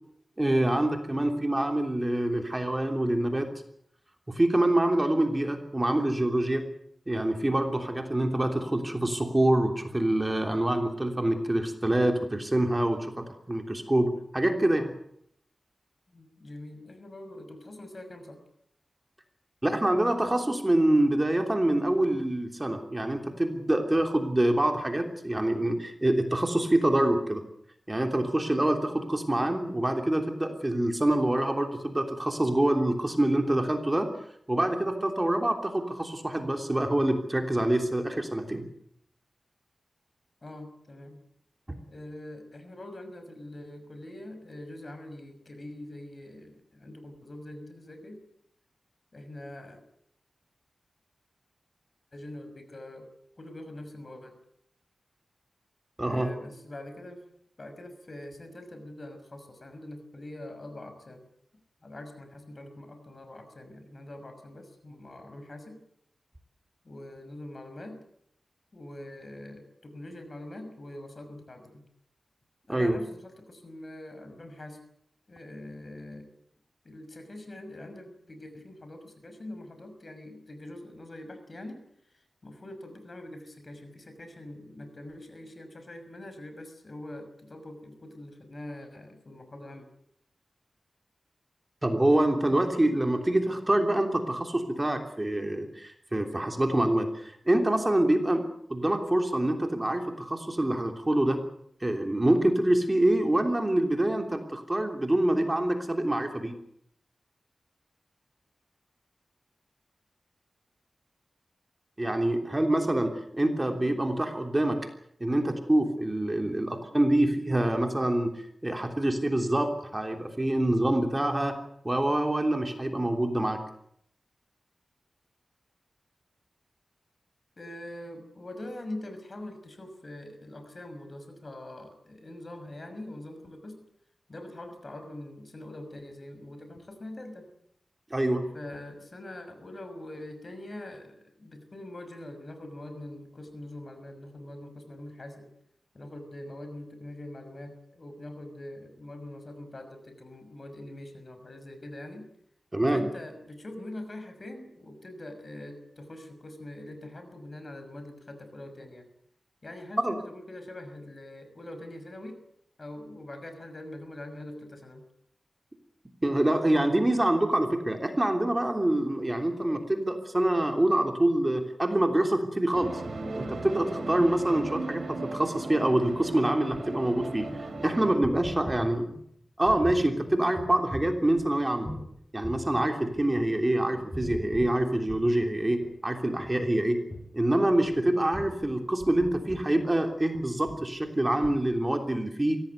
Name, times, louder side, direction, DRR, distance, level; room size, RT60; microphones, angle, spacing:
voice 1, 0.4-3.5 4.3-6.6 7.1-14.9 19.6-27.4 27.9-34.1 34.5-38.6 41.7-41.8 56.0-56.3 72.7-73.0 91.8-98.4 98.7-101.4 101.8-106.6 112.0-114.8 115.2-121.6 121.8-123.6 138.1-138.5 152.7-153.0 160.0-160.1 166.2-172.9 173.3-177.4 177.8-179.0 179.6-181.9 182.3-187.0 187.3-192.6, right 1 dB, 20° right, 4 dB, 3.2 m, -26 dB
voice 2, 16.1-18.4 40.4-41.2 41.9-48.2 49.1-49.8 52.1-53.1 53.4-54.4 56.0-57.2 57.6-61.3 61.8-65.8 66.8-68.0 68.7-71.9 72.7-74.8 75.3-76.3 76.8-81.8 82.1-89.9 127.6-133.8 134.3-137.5 138.5-145.5 145.9-152.3 152.9-159.1 159.6-162.4 162.8-165.0, left 1 dB, 45° left, 8 dB, 6.0 m, -43 dB
Undersea Insomnia, 172.7-178.2, right 2 dB, 85° right, 3.5 m, -36 dB
sound 1, 176.2-182.1 182.4-183.6 184.0-185.5 185.8-186.0 186.3-186.5 187.1-187.3 187.8-191.2 191.4-191.6, equal, 10° left, 6.2 m, -41 dB
24.0 x 17.5 x 8.3 m, 0.71 s
wide cardioid pair, 85°, 0 cm